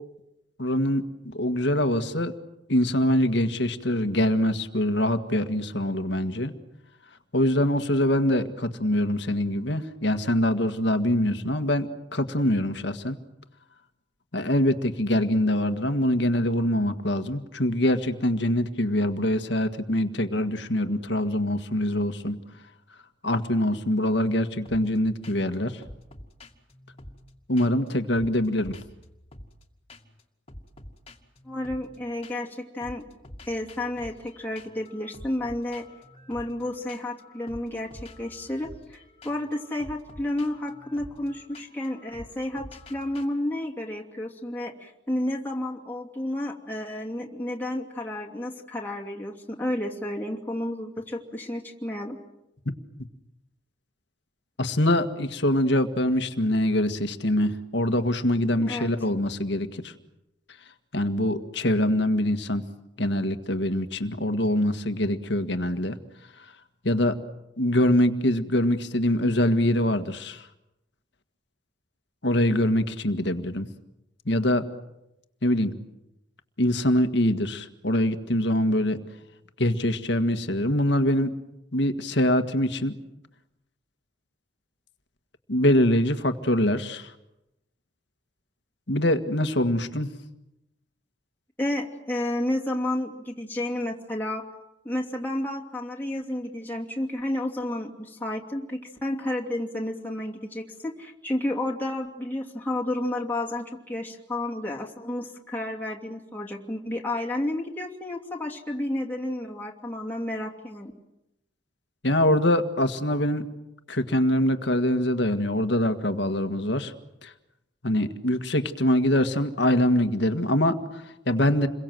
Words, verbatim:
Buranın o güzel havası insanı bence gençleştirir, germez. Böyle rahat bir insan olur bence. O yüzden o söze ben de katılmıyorum senin gibi. Yani sen daha doğrusu daha bilmiyorsun ama ben katılmıyorum şahsen. Ya elbette ki gergin de vardır ama bunu genele vurmamak lazım. Çünkü gerçekten cennet gibi bir yer. Buraya seyahat etmeyi tekrar düşünüyorum. Trabzon olsun, Rize olsun, Artvin olsun. Buralar gerçekten cennet gibi yerler. Umarım tekrar gidebilirim. Umarım e, gerçekten e, sen de tekrar gidebilirsin. Ben de umarım bu seyahat planımı gerçekleştiririm. Bu arada seyahat planı hakkında konuşmuşken e, seyahat planlamanı neye göre yapıyorsun ve hani ne zaman olduğuna e, ne, neden karar, nasıl karar veriyorsun? Öyle söyleyeyim. Konumuzda da çok dışına çıkmayalım. Aslında ilk soruna cevap vermiştim neye göre seçtiğimi. Orada hoşuma giden bir şeyler Evet. olması gerekir. Yani bu çevremden bir insan genellikle benim için. Orada olması gerekiyor genelde. Ya da görmek, gezip görmek istediğim özel bir yeri vardır. Orayı görmek için gidebilirim. Ya da ne bileyim insanı iyidir. Oraya gittiğim zaman böyle gençleşeceğimi hissederim. Bunlar benim bir seyahatim için belirleyici faktörler. Bir de ne sormuştun? Ve e, ne zaman gideceğini mesela mesela ben Balkanlara yazın gideceğim çünkü hani o zaman müsaitim. Peki sen Karadeniz'e ne zaman gideceksin? Çünkü orada biliyorsun hava durumları bazen çok yağışlı falan oluyor. Aslında nasıl karar verdiğini soracaktım. Bir ailenle mi gidiyorsun yoksa başka bir nedenin mi var? Tamamen merak yani. Ya orada aslında benim kökenlerim de Karadeniz'e dayanıyor. Orada da akrabalarımız var. Hani yüksek ihtimal gidersem ailemle giderim ama ya ben de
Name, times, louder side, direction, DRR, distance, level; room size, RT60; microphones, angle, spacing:
voice 1, 0.6-2.3 2.7-6.5 7.3-13.2 14.3-22.4 23.2-25.8 27.5-28.8 54.6-59.9 60.9-62.6 63.0-66.0 66.4-66.5 66.8-67.2 67.6-70.5 72.2-73.7 74.3-74.7 75.4-75.8 76.6-79.0 79.6-81.3 81.7-82.9 85.5-87.1 88.9-90.1 112.0-113.5 113.9-116.9 117.2-117.3 117.8-121.7, left 1 dB, 65° left, 8 dB, 1.8 m, -24 dB
sound 1, 24.7-25.0 25.2-25.6 25.8-27.9 28.1-29.6 29.9-30.2 30.5-32.5 32.8-43.2, left 1 dB, 30° left, 2.4 m, -47 dB
voice 2, 31.4-33.0 33.5-35.9 36.3-52.2 58.6-58.9 91.6-94.4 94.8-110.9, left 1 dB, 10° left, -1 dB, 2.7 m, -31 dB
28.5 x 22.5 x 7.8 m, 0.91 s
head